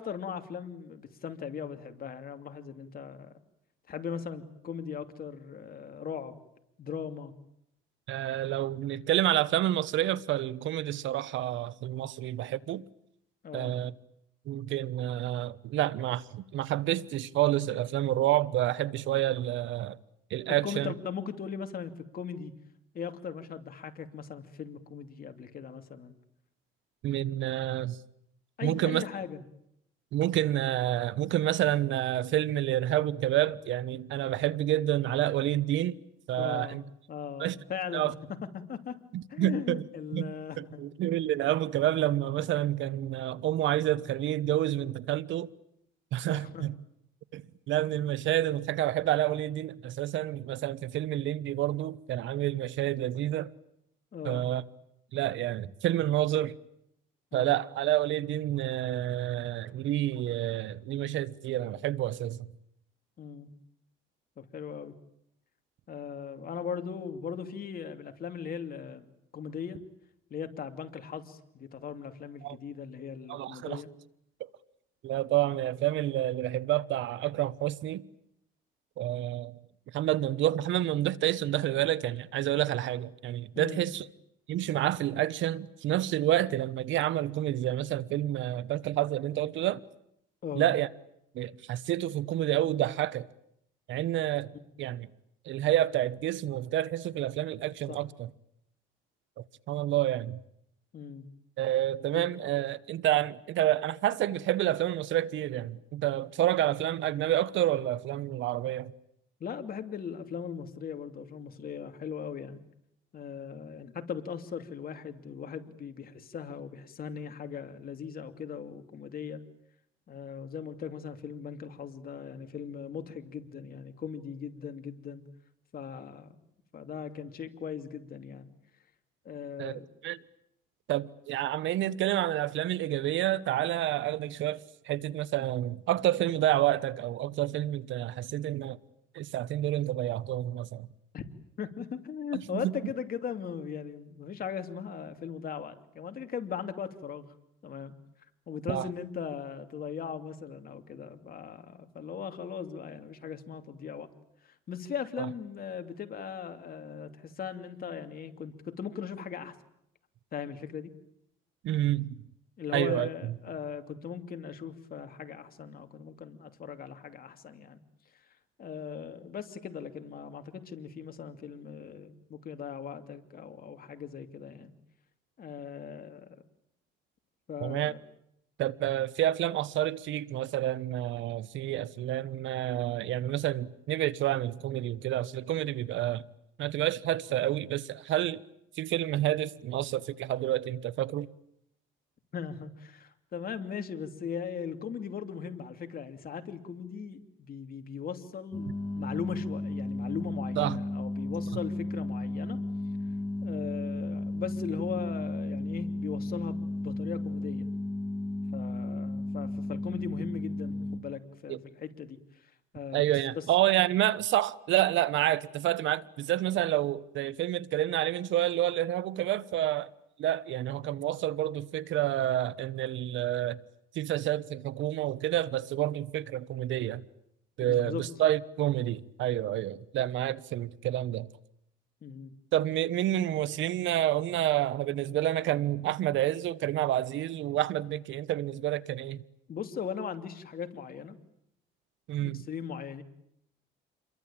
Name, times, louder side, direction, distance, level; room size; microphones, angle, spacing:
voice 1, 0.0-3.3 3.9-6.5 6.8-7.3 13.4-13.8 20.6-22.5 22.9-26.2 28.6-29.4 36.4-36.8 37.1-38.1 38.5-39.0 39.3-40.8 46.3-46.7 54.1-54.5 57.3-57.6 63.2-63.5 64.4-65.0 65.9-69.1 69.3-69.8 70.3-73.9 83.5-83.9 90.4-90.7 97.9-98.0 100.9-101.2 102.1-102.3 109.4-112.6 113.1-119.4 120.1-125.2 125.7-126.4 126.7-128.5 129.2-129.9 141.1-141.2 141.6-147.3 147.6-147.9 148.5-154.1 154.4-159.6 160.3-160.9 162.6-167.8 168.6-174.7 175.4-176.3 177.5-178.0 192.3-202.6 203.4-206.6 206.8-207.7 208.5-213.4 227.6-228.0 232.0-232.3 239.5-241.2 242.2-243.0, left 7 dB, 45° left, 2.8 m, -39 dB
voice 2, 8.1-12.8 13.5-13.9 14.5-20.0 20.3-20.9 27.0-28.0 28.6-29.0 30.1-36.0 36.3-36.8 37.4-37.6 37.9-38.1 39.1-39.8 40.1-45.5 46.1-46.8 47.3-53.5 54.2-54.6 55.1-56.6 57.3-62.5 72.4-72.6 73.3-73.8 74.4-74.5 75.0-78.0 79.0-79.6 79.9-84.1 84.5-89.8 90.5-90.9 91.3-93.3 93.9-94.5 94.8-95.1 95.4-98.3 99.4-100.4 101.6-108.9 129.6-130.2 130.9-138.8 139.1-140.9 142.3-142.7 148.7-148.9 155.2-155.3 161.6-162.2 162.7-163.3 177.6-177.9 178.6-186.2 186.6-188.4 188.8-191.3 200.6-200.8 211.5-211.6 212.9-219.9 220.2-223.6 223.9-227.0 227.6-231.3 232.5-239.2 242.1-242.4, right 13 dB, 70° right, 1.1 m, -29 dB
sound 1, 198.5-211.0, left 2 dB, 25° left, 3.3 m, -34 dB
28.5 x 23.0 x 8.9 m
cardioid pair, 110°, 21 cm